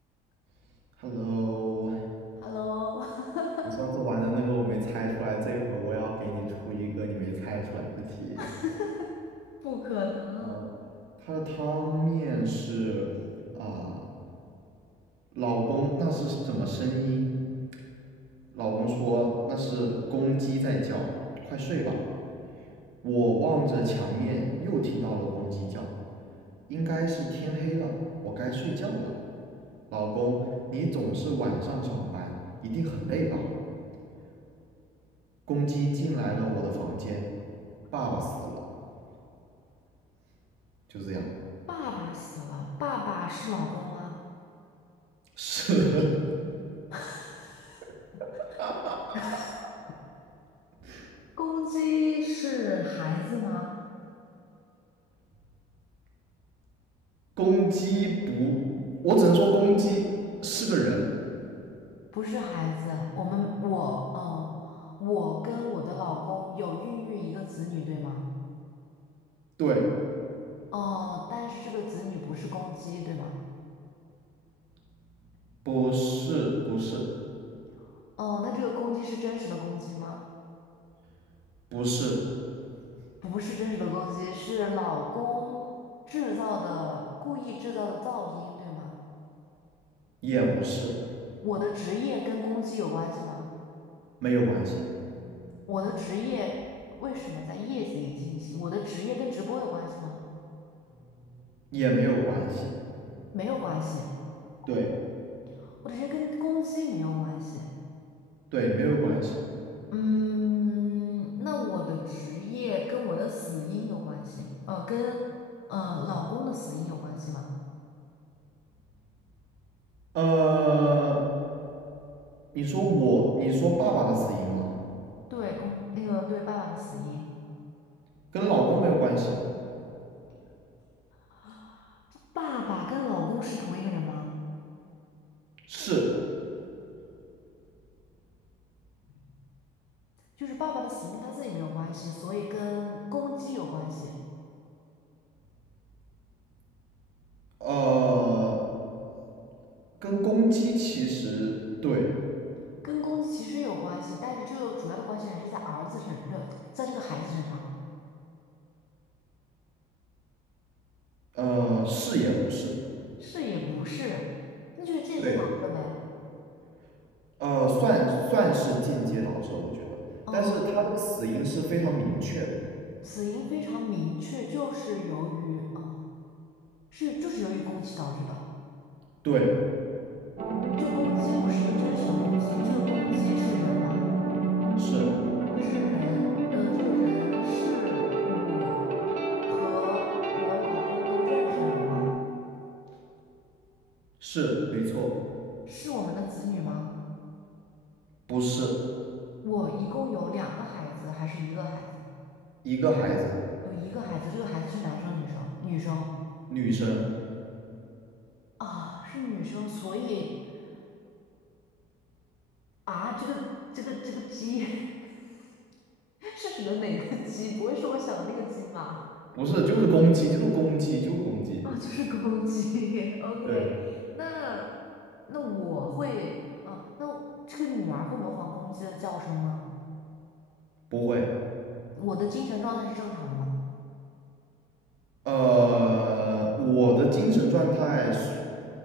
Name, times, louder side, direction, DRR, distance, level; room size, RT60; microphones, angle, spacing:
voice 1, 1.0-2.0 3.8-8.5 10.5-10.7 11.2-13.1 13.5-14.0 15.3-17.3 18.5-21.0 21.4-22.0 23.0-25.9 26.7-27.9 28.2-29.1 29.9-30.4 30.7-32.3 32.6-33.4 35.5-37.3 37.9-38.6 40.9-41.3 45.4-46.1 48.2-49.4 50.8-51.1 57.4-58.6 59.0-60.1 60.4-61.1 69.6-69.9 75.7-77.1 81.7-82.2 90.2-90.9 94.2-95.4 101.7-102.7 103.0-103.4 104.7-104.9 108.5-109.4 120.1-121.2 122.5-124.7 128.3-129.3 135.7-136.1 147.6-148.6 150.0-151.6 151.8-152.1 161.3-162.7 165.2-165.4 167.4-170.0 170.3-172.6 179.2-179.5 184.8-185.2 194.2-195.1 198.3-198.8 202.6-203.3 206.5-207.1 219.3-221.6 223.5-223.7 230.9-231.3 235.3-238.4, right 2 dB, 85° right, 0 dB, 1.7 m, -26 dB
voice 2, 2.4-3.8 8.4-9.1 9.6-10.6 26.3-26.4 41.7-44.2 46.9-47.8 48.1-48.2 49.1-49.7 51.4-53.7 62.1-68.3 70.7-73.4 77.7-77.9 78.2-80.2 83.2-85.8 86.1-89.0 91.4-93.5 95.7-96.5 97.0-100.3 103.3-104.1 105.6-107.7 109.9-115.3 115.7-117.5 125.3-127.3 131.3-134.3 140.4-144.2 152.8-157.7 163.2-164.3 164.8-166.0 170.3-170.9 173.0-176.1 176.9-178.4 180.8-184.1 185.5-188.9 189.5-192.1 195.7-196.9 199.4-202.2 203.6-206.1 208.6-210.7 212.9-215.5 216.2-219.0 221.6-223.7 224.1-224.7 225.3-229.6 232.0-233.6, left 5 dB, 85° left, 2 dB, 0.7 m, -32 dB
sound 1, 180.4-192.1, right 3 dB, 50° right, 1.2 m, -27 dB
11.0 x 5.2 x 4.8 m, 2.7 s
cardioid pair, 110°, 17 cm